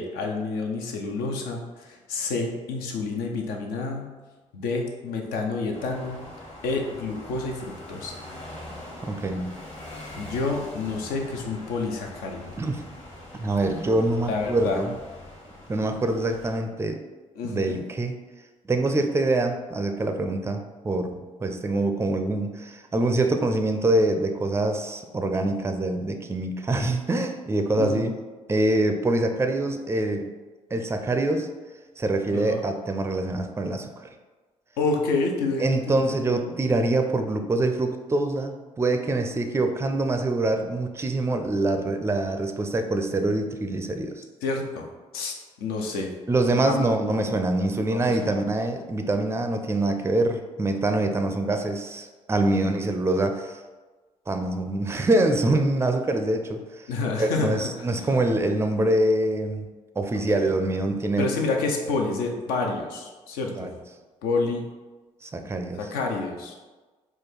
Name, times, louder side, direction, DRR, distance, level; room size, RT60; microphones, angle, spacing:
voice 1, 0.0-4.1 4.5-6.2 6.6-8.1 10.1-12.5 14.3-14.8 17.4-17.8 27.7-28.1 32.3-32.6 34.8-36.0 36.3-36.5 44.4-46.1 46.5-46.9 47.9-48.3 52.5-52.6 56.9-57.9 60.4-60.5 61.2-63.7 64.2-64.6 65.8-66.6, left 3 dB, 60° left, 2 dB, 0.6 m, -29 dB
sound 1, 5.7-16.6, left 1 dB, 35° left, 1.5 m, -43 dB
voice 2, 9.0-9.5 12.6-12.8 13.3-14.9 15.7-17.0 17.4-18.1 18.7-28.1 28.5-30.3 30.7-31.5 32.0-33.9 35.6-44.2 46.3-53.6 54.3-56.9 57.2-59.7 60.0-61.3 63.6-63.7 65.2-65.8, right 2 dB, 15° right, 6 dB, 0.5 m, -25 dB
4.5 x 2.3 x 4.4 m, 1.3 s
figure-of-eight pair, 40°, 17 cm